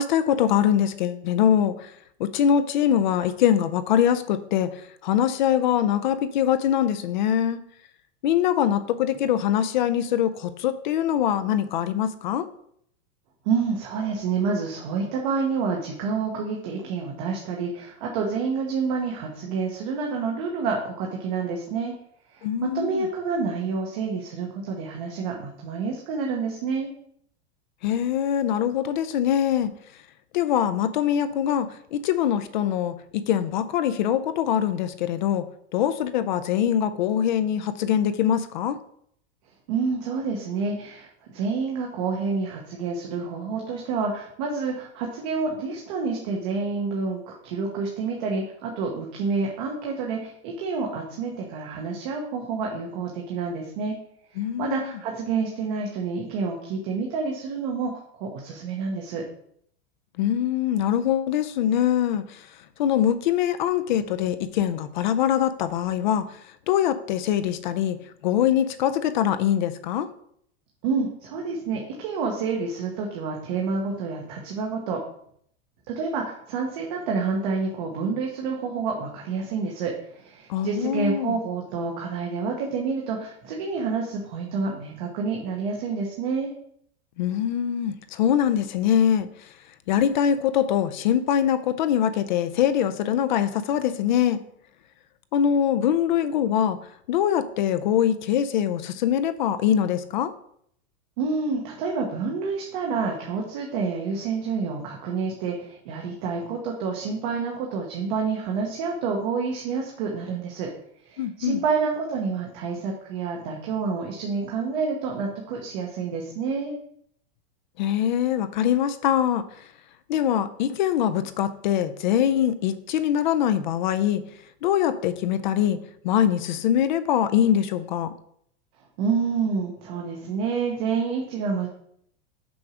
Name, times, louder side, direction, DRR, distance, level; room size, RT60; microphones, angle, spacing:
voice 1, 0.0-1.9 2.2-4.7 5.0-7.6 8.2-12.5 22.4-23.1 27.8-29.7 30.3-35.4 35.7-38.8 54.4-54.9 60.2-62.4 62.8-66.3 66.7-68.0 68.2-70.1 80.5-81.4 87.2-89.3 89.9-94.4 95.3-96.8 97.1-100.3 111.2-111.6 117.8-119.4 120.1-124.2 124.6-125.8 126.0-128.1, left 9 dB, 45° left, 12 dB, 0.5 m, -23 dB
voice 2, 13.4-21.9 22.3-26.9 39.7-53.9 54.3-59.2 70.8-75.0 75.9-86.5 101.2-110.7 111.1-116.7 129.0-131.7, right 5 dB, 40° right, 0 dB, 1.1 m, -28 dB
6.2 x 4.5 x 6.1 m, 0.68 s
supercardioid pair, 180°, 32 cm